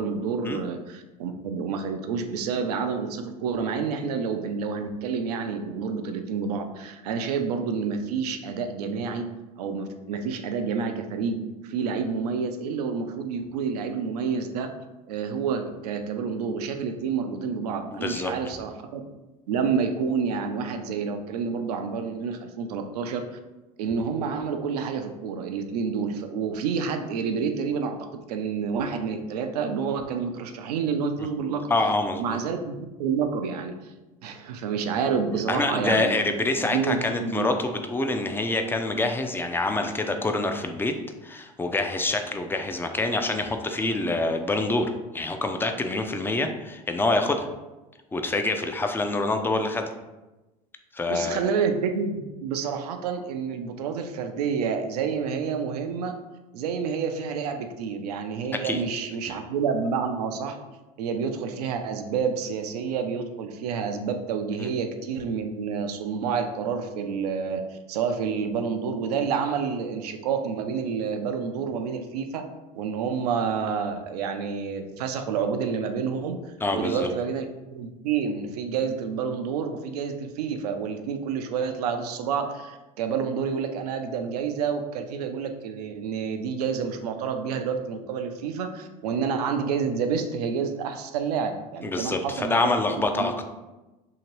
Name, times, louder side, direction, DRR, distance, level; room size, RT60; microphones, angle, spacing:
voice 1, 0.0-9.3 9.6-11.4 11.6-14.7 15.1-19.0 19.5-23.4 23.8-31.6 32.2-33.7 34.2-36.2 36.6-37.5 51.1-56.2 56.5-60.6 61.0-72.4 72.7-76.4 76.7-77.5 77.7-92.8 93.2-93.3, right 6 dB, 85° right, 6 dB, 0.4 m, -29 dB
voice 2, 17.9-18.3 31.7-32.4 35.5-41.0 41.2-47.5 48.1-49.9 50.9-51.5 58.6-58.8 59.3-59.4 64.6-64.7 76.6-77.1 91.8-93.4, left 2 dB, 10° left, 6 dB, 0.3 m, -26 dB
2.8 x 2.8 x 3.0 m, 1.1 s
hypercardioid pair, 85°, 20 cm